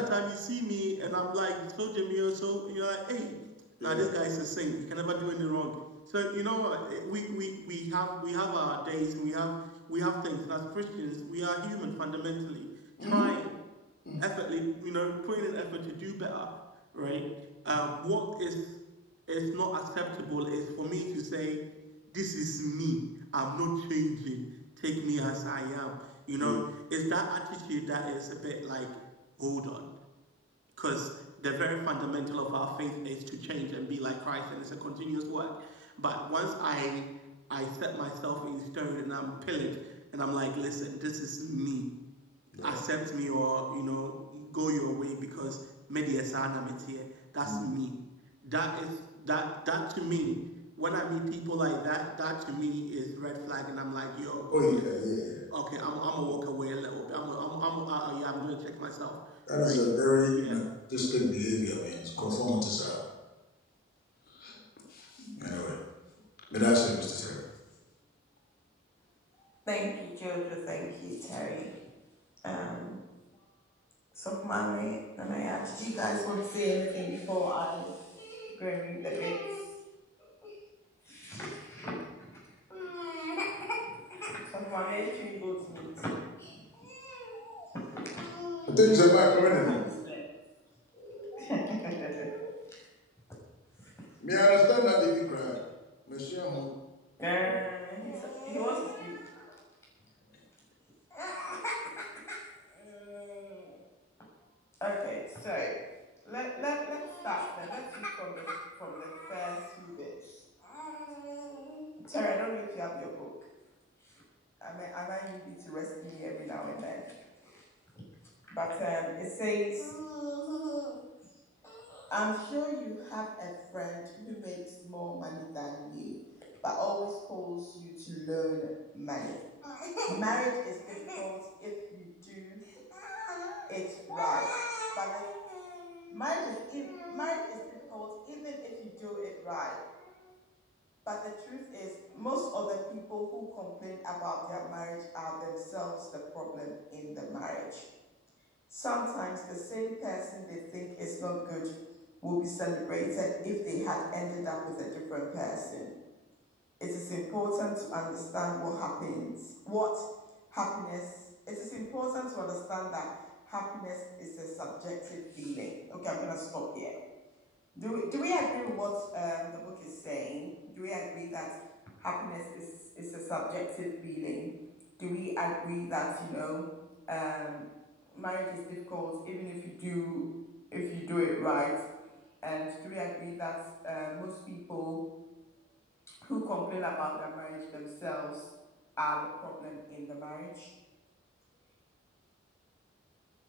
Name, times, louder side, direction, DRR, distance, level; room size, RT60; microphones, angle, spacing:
voice 1, 0.0-3.3 3.8-5.7 6.1-9.5 9.9-12.7 13.0-13.5 14.2-16.5 16.9-17.2 17.6-18.7 19.3-21.6 22.1-23.0 23.3-24.4 24.8-25.9 26.3-28.9 29.4-29.9 30.8-31.1 31.4-37.0 37.5-39.7 40.1-41.8 42.6-45.6 45.9-47.0 47.3-47.9 48.4-50.4 50.8-54.8 55.5-59.2 59.6-59.8 60.3-60.6, right 1 dB, 70° right, 3 dB, 3.0 m, -33 dB
voice 2, 54.5-55.4 59.5-60.6 60.9-63.0 64.4-64.6 64.9-65.8 66.5-67.4 88.7-89.8 94.2-95.6 96.1-96.7, left 2 dB, 55° left, 0 dB, 3.6 m, -27 dB
voice 3, 69.4-71.8 72.4-73.0 74.1-79.7 80.2-80.6 81.1-82.4 82.7-83.8 84.1-86.1 86.4-89.2 89.5-90.3 90.9-92.9 93.8-94.1 97.2-99.6 101.1-102.4 102.7-103.8 104.8-105.7 106.2-113.3 114.6-117.1 117.4-117.6 118.5-121.0 121.6-126.2 126.6-140.3 141.1-146.1 146.3-147.8 148.7-151.6 152.2-155.9 156.8-160.0 160.5-161.1 161.5-163.1 163.5-166.9 167.7-171.5 172.0-172.6 173.0-174.5 175.0-176.6 177.1-177.6 178.1-180.2 180.7-181.7 182.4-183.5 183.8-185.0 186.1-188.5 189.0-190.7, equal, 15° left, -3 dB, 6.7 m, -37 dB
14.0 x 10.5 x 8.6 m, 1.1 s
head